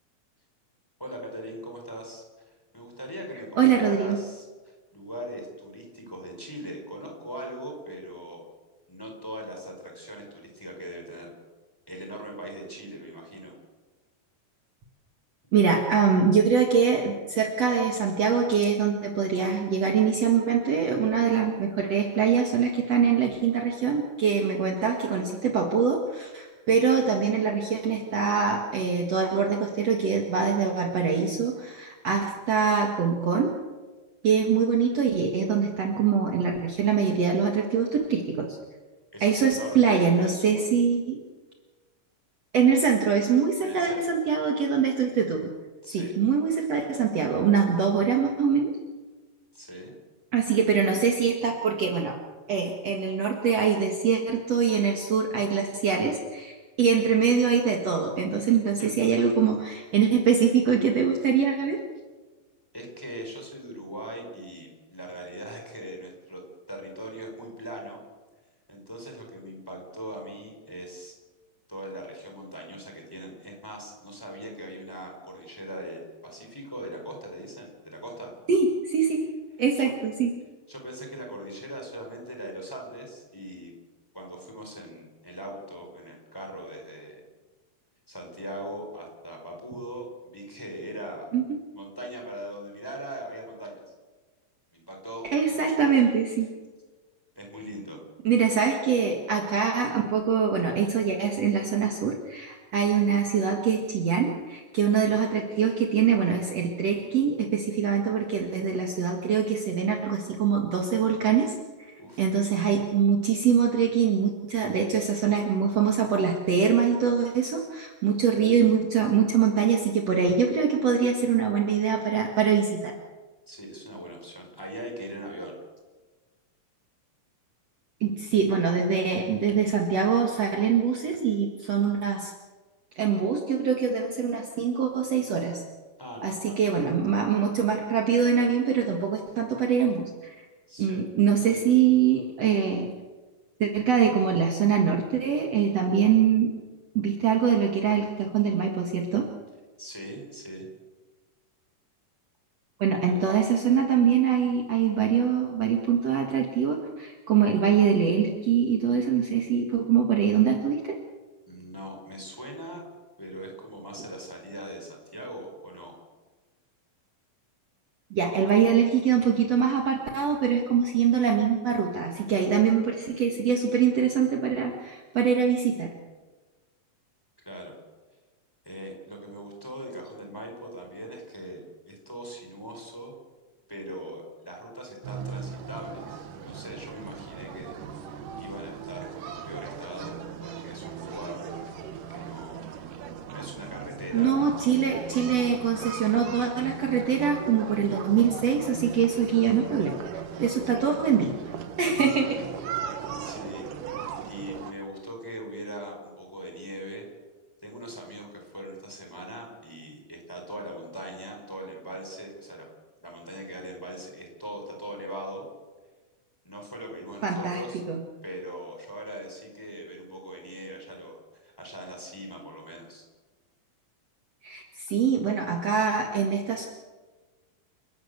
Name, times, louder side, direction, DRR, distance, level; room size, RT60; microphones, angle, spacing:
voice 1, 1.0-2.2 2.7-8.5 8.9-11.3 11.9-13.5 39.1-40.6 43.6-44.0 45.8-46.1 49.5-49.9 58.8-58.9 62.7-68.0 68.7-71.1 71.7-78.3 79.8-79.9 80.7-83.7 84.1-87.2 88.1-91.3 91.7-93.8 94.7-96.0 97.4-98.0 112.0-112.2 123.5-125.6 136.0-136.8 140.7-141.0 141.5-141.6 149.8-150.7 153.0-153.2 161.5-162.8 163.2-166.0 177.4-177.8 178.6-183.1 183.7-187.8 188.0-191.5 192.1-192.6 193.3-194.3 202.4-202.5 203.2-203.7 204.3-207.1 207.6-212.7 213.0-215.5 216.4-217.8 218.2-223.0, right 1 dB, 5° left, 1 dB, 4.3 m, -40 dB
voice 2, 3.6-4.2 15.5-33.5 34.2-38.6 39.2-41.2 42.5-45.5 45.9-48.7 50.3-52.2 52.5-61.8 78.5-79.2 79.6-80.3 91.3-91.4 95.3-96.5 98.2-111.6 112.2-122.9 128.0-132.3 133.0-135.6 136.2-140.4 140.8-142.9 143.6-146.5 146.9-149.3 152.8-161.0 168.1-175.9 194.1-201.3 201.8-202.4 217.2-217.6 217.9-218.0 224.4-226.7, right 7 dB, 55° right, 2 dB, 2.6 m, -24 dB
sound 1, 185.0-204.7, right 8 dB, 70° right, 2.7 m, -38 dB
29.5 x 12.5 x 8.1 m, 1.3 s
omnidirectional pair, 4.0 m